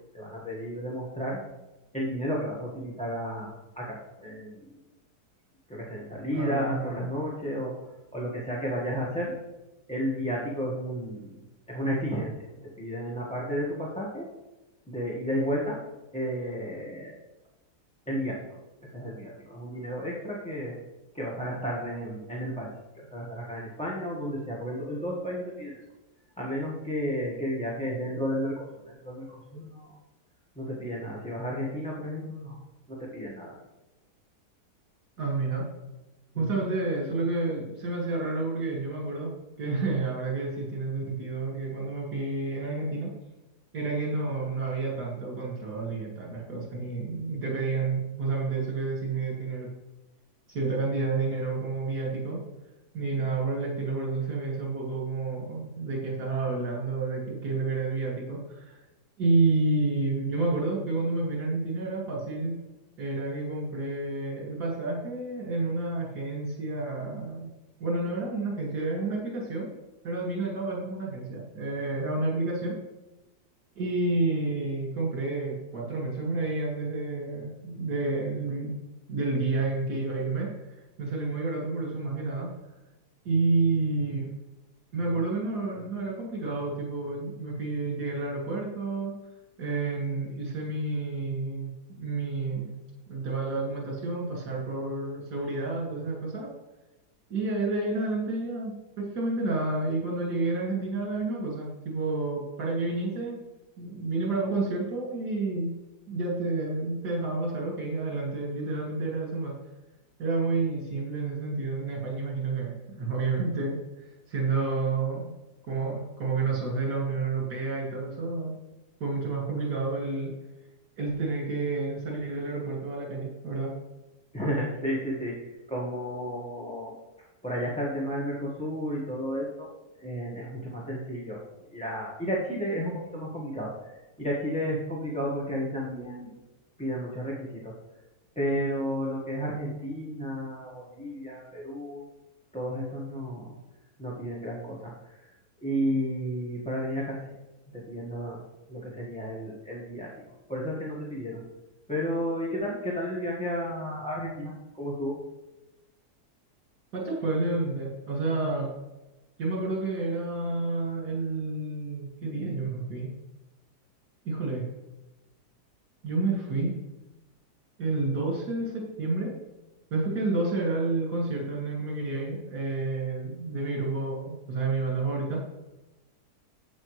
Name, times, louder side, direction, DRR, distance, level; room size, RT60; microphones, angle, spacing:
voice 1, 0.1-1.4 1.9-4.8 5.7-7.7 8.1-9.3 9.9-11.4 11.7-12.3 12.6-14.3 14.9-15.8 16.1-17.1 18.1-18.4 18.8-20.8 21.1-25.8 26.4-29.9 30.5-32.5 32.9-33.6 36.3-36.6 124.3-126.9 127.4-129.7 130.0-131.4 131.7-136.3 136.8-137.7 138.3-142.1 142.5-143.6 144.0-145.2 145.6-147.4 147.7-148.4 148.7-150.1 150.5-151.4 151.9-155.2, equal, 5° left, -5 dB, 1.4 m, -32 dB
voice 2, 6.3-7.1 35.2-35.7 36.3-43.1 43.7-49.7 50.5-52.4 52.9-58.8 59.2-62.6 63.0-67.5 67.8-69.7 70.0-72.8 73.8-78.7 79.1-82.5 83.2-84.3 84.9-89.2 89.6-91.7 92.0-92.8 93.1-96.5 97.3-103.4 103.8-105.7 106.1-109.6 110.2-115.3 115.7-118.5 119.0-120.3 121.0-123.8 156.9-158.7 159.4-163.1 164.2-164.7 166.0-166.8 167.8-169.3 169.9-175.4, right 3 dB, 70° right, -3 dB, 2.8 m, -30 dB
10.5 x 8.1 x 3.2 m, 1.0 s
omnidirectional pair, 1.7 m